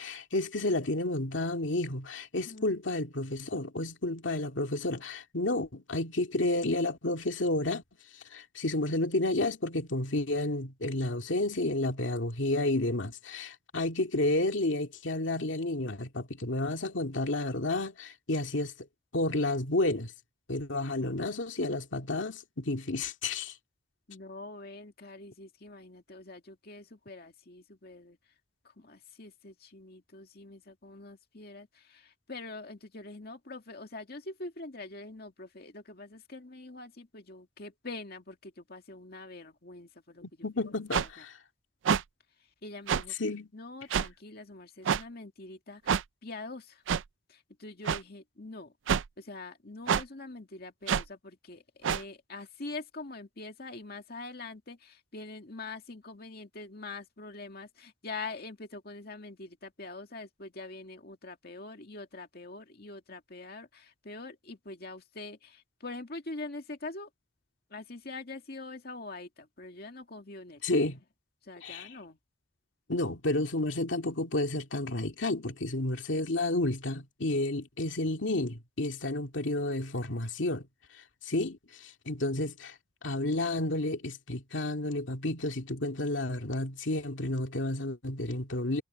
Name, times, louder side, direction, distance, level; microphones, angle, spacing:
voice 1, 0.0-7.8 8.1-18.9 19.1-20.1 20.5-23.6 40.2-41.4 43.2-43.5 70.6-71.0 71.6-71.9 72.9-80.7 81.2-88.8, left 2 dB, 80° left, 2.2 m, -31 dB
voice 2, 24.1-28.2 28.6-40.5 40.9-41.2 42.4-43.1 43.5-46.8 47.3-48.7 49.2-67.1 67.7-70.6 71.4-72.2, left 3 dB, 55° left, 2.2 m, -44 dB
sound 1, 40.9-41.1 41.9-42.0 42.9-43.1 43.9-44.1 44.9-45.0 45.9-46.0 46.9-47.0 47.8-48.0 48.9-49.1 49.9-50.0 50.9-51.1 51.8-52.0, right 7 dB, 80° right, 0.4 m, -27 dB
head